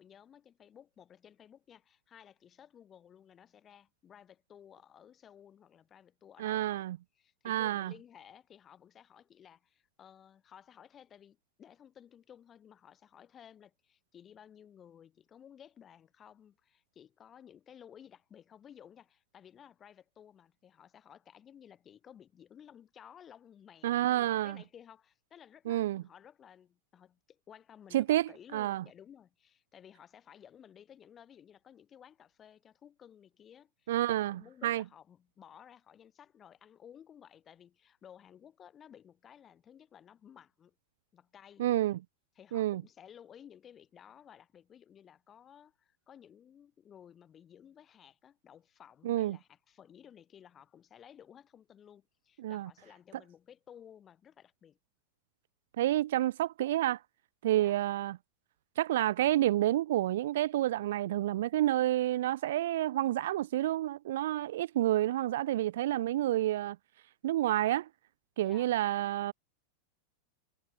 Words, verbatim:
nhóm ở trên Facebook, một là trên Facebook nha, hai là chị search Google luôn là nó sẽ ra private tour ở Seoul hoặc là private tour ở đâu à. Thì khi à. mình liên hệ thì họ vẫn sẽ hỏi chị là uh, họ sẽ hỏi thêm, tại vì để thông tin chung chung thôi, nhưng mà họ sẽ hỏi thêm là chị đi bao nhiêu người, chị có muốn ghép đoàn không, chị có những cái lưu ý gì đặc biệt không, ví dụ nha, tại vì nó là private tour mà, thì họ sẽ hỏi cả giống như là chị có bị dị ứng lông chó, lông mèo à. cái này kia không, đó là rất ừ. họ rất là họ quan tâm mình chi tiết kỹ luôn. À. Dạ đúng rồi, tại vì họ sẽ phải dẫn mình đi tới những nơi, ví dụ như là có những cái quán cà phê cho thú cưng này kia, à, muốn biết là họ bỏ ra khỏi danh sách. Rồi ăn uống cũng vậy, tại vì đồ Hàn Quốc á, nó bị một cái là thứ nhất là nó mặn và cay, ừ. thì họ ừ. cũng sẽ lưu ý những cái việc đó. Và đặc biệt ví dụ như là có có những người mà bị dị ứng với hạt á, đậu phộng ừ. hay là hạt phỉ đồ này kia, là họ cũng sẽ lấy đủ hết thông tin luôn, là à. họ sẽ làm cho Th- mình một cái tour mà rất là đặc biệt. Thấy chăm sóc kỹ ha. Thì uh, chắc là cái điểm đến của những cái tour dạng này thường là mấy cái nơi nó sẽ hoang dã một xíu đúng không? Nó, nó ít người, nó hoang dã, tại vì thấy là mấy người uh, nước ngoài á, kiểu yeah. như là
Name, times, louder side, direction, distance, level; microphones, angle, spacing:
voice 1, 0.0-6.9 7.2-40.7 41.1-41.6 42.4-54.8 57.5-57.8 68.4-68.7, left 9 dB, 25° left, 7.7 m, -56 dB
voice 2, 6.4-7.0 7.5-7.9 23.8-24.6 25.7-26.0 27.9-28.8 33.9-34.8 41.6-42.0 42.5-42.8 49.0-49.4 52.4-52.7 55.8-57.0 57.4-58.2 58.8-66.8 67.2-67.9 68.4-69.3, right 14 dB, 55° right, 0.4 m, -29 dB
figure-of-eight pair, 90°, 0 cm